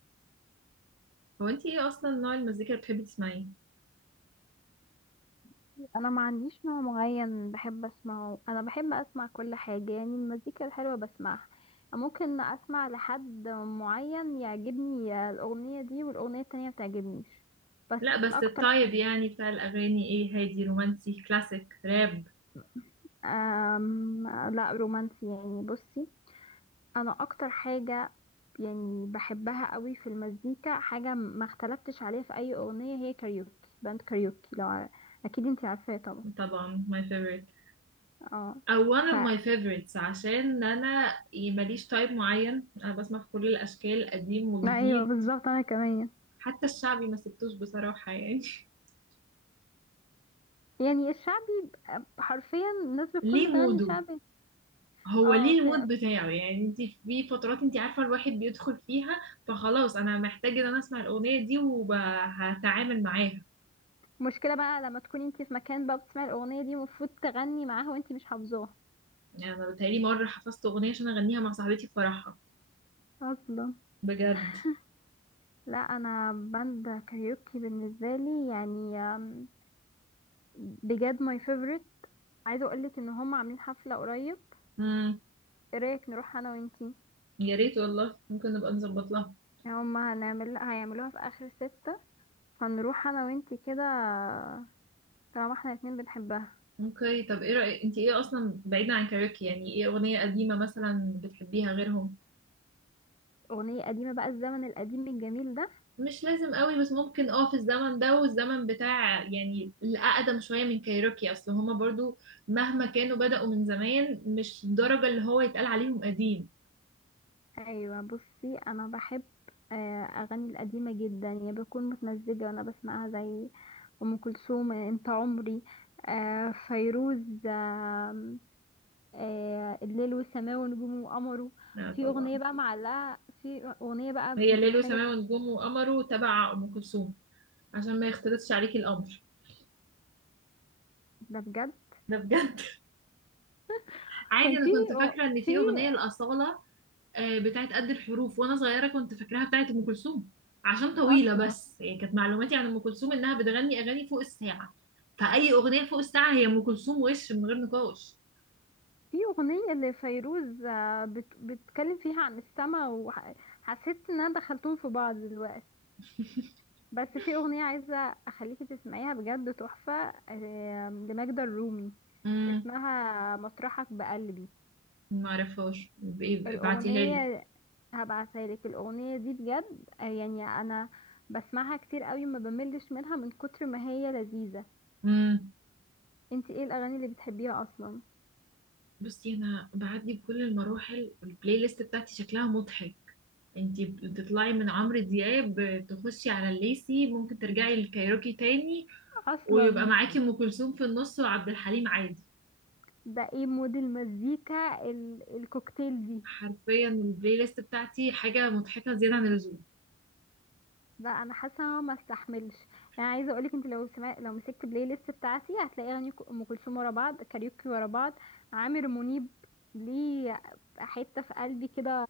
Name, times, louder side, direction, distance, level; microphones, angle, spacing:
voice 1, 1.4-3.5 18.0-22.2 36.2-37.5 38.7-45.1 46.4-48.6 53.2-54.0 55.0-63.4 69.3-72.3 74.0-74.5 84.8-85.2 87.4-89.3 96.8-102.2 106.0-116.5 131.7-132.3 134.4-137.1 137.7-139.2 142.1-142.8 144.1-146.6 147.1-150.3 150.6-151.5 151.8-154.7 155.2-158.1 166.0-166.5 167.2-167.3 172.2-172.7 175.1-177.2 185.0-185.5 189.0-192.9 193.5-199.0 199.5-202.2 206.3-209.6, right 3 dB, 90° right, 1.5 m, -29 dB
voice 2, 5.8-11.6 11.9-17.4 17.9-18.6 22.5-22.9 23.2-26.6 26.9-28.1 28.6-33.5 33.8-36.2 38.2-38.8 39.1-39.3 44.6-46.1 50.8-54.2 55.0-55.9 64.2-68.7 73.2-73.8 74.3-74.8 75.7-79.5 80.5-81.8 82.4-84.4 85.7-86.9 89.6-92.0 92.6-94.7 95.3-96.5 103.5-105.8 117.5-119.2 119.7-128.4 129.1-133.2 133.4-135.0 141.3-142.0 143.7-145.1 145.5-145.9 151.0-151.5 159.1-165.6 166.9-171.9 172.5-174.5 176.4-177.4 177.9-184.7 186.3-188.0 199.1-199.9 203.0-206.2 211.0-219.3 219.7-222.0, left 2 dB, 30° left, 1.7 m, -34 dB
head